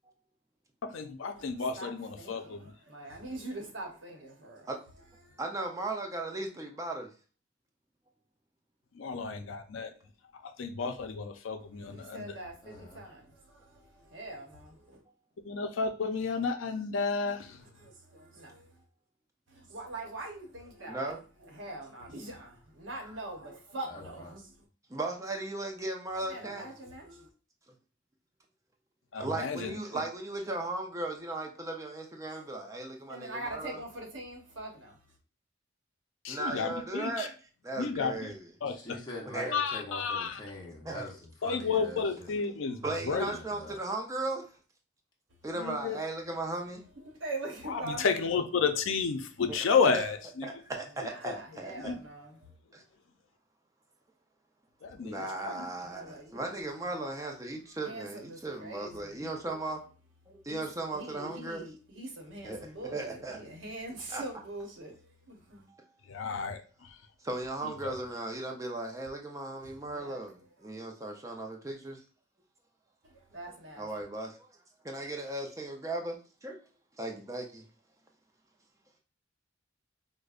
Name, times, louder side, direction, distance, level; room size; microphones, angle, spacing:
voice 1, 0.8-2.7 8.9-9.9 10.6-12.4 15.4-17.6 29.1-30.0 36.2-37.3 37.8-38.3 38.6-39.0 39.5-40.4 41.4-43.3 45.6-46.0 47.7-50.5 51.2-51.3 51.8-51.9 54.8-55.6 66.1-67.0 67.6-67.9, left 5 dB, 80° left, 0.5 m, -32 dB
voice 2, 1.7-4.7 5.2-5.4 11.9-15.0 17.8-18.7 19.5-24.5 26.2-27.3 33.1-35.0 47.1-48.1 51.0-52.5 55.8-56.7 57.8-59.3 60.5-65.0 65.3-65.7 69.9-70.2 73.0-74.0, right 2 dB, 70° right, 0.9 m, -43 dB
voice 3, 5.4-7.1 9.1-9.2 20.8-21.2 24.9-26.7 29.2-33.8 36.3-37.3 37.6-38.5 39.3-39.5 40.9-41.1 42.8-44.4 45.4-46.8 49.5-49.6 49.9-50.0 50.4-52.0 52.7-52.8 55.0-59.8 60.5-61.7 62.4-62.6 62.9-63.4 64.1-64.2 67.2-72.0 73.8-74.4 74.8-76.6 77.0-77.6, right 2 dB, 15° right, 0.5 m, -36 dB
voice 4, 12.6-13.1 23.8-24.3 38.7-42.4 43.0-43.8, left 1 dB, 20° left, 0.8 m, -43 dB
4.9 x 2.1 x 2.4 m
head